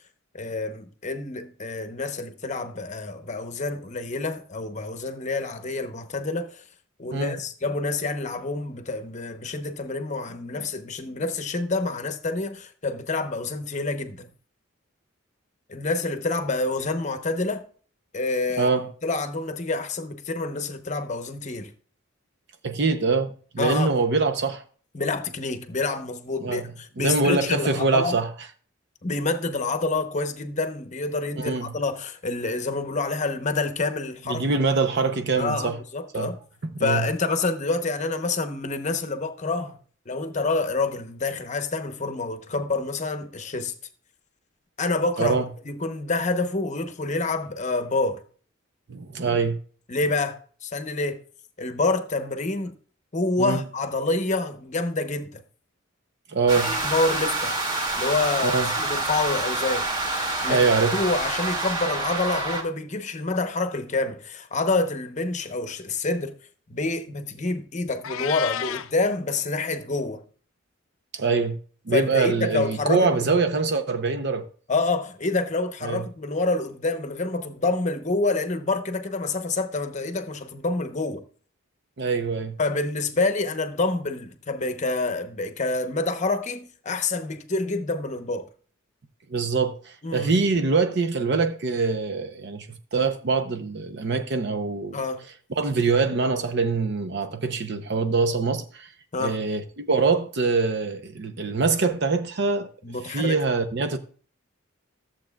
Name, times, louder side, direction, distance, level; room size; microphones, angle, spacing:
voice 1, 0.3-6.6 7.0-14.3 15.7-17.6 18.1-18.7 19.0-21.7 23.6-23.9 24.9-28.2 29.0-34.4 35.4-36.4 36.8-39.8 40.1-43.7 44.8-45.4 45.7-48.2 49.9-51.2 51.6-52.7 53.1-55.4 56.6-57.6 58.0-59.9 60.4-60.6 60.9-66.4 66.7-70.2 71.9-73.4 74.7-81.2 82.6-88.5 90.0-90.4 94.9-95.2 99.1-99.4 102.8-103.4, left 3 dB, 35° left, 0.8 m, -27 dB
voice 2, 18.6-18.9 22.6-24.6 26.4-26.6 27.0-28.3 31.4-31.7 34.3-35.8 36.1-36.3 36.6-37.0 45.2-45.5 48.9-49.6 53.4-53.6 56.3-56.7 58.5-58.7 60.5-61.0 71.1-71.6 71.9-74.5 75.8-76.0 82.0-82.6 89.3-92.7 92.9-95.0 95.6-98.9 99.2-102.7 103.0-104.0, right 4 dB, 55° right, 0.6 m, -24 dB
sound 1, 56.5-62.6, right 2 dB, 20° right, 1.8 m, -27 dB
Meow, 68.0-68.9, left 9 dB, 80° left, 0.4 m, -30 dB
14.0 x 7.4 x 2.3 m
head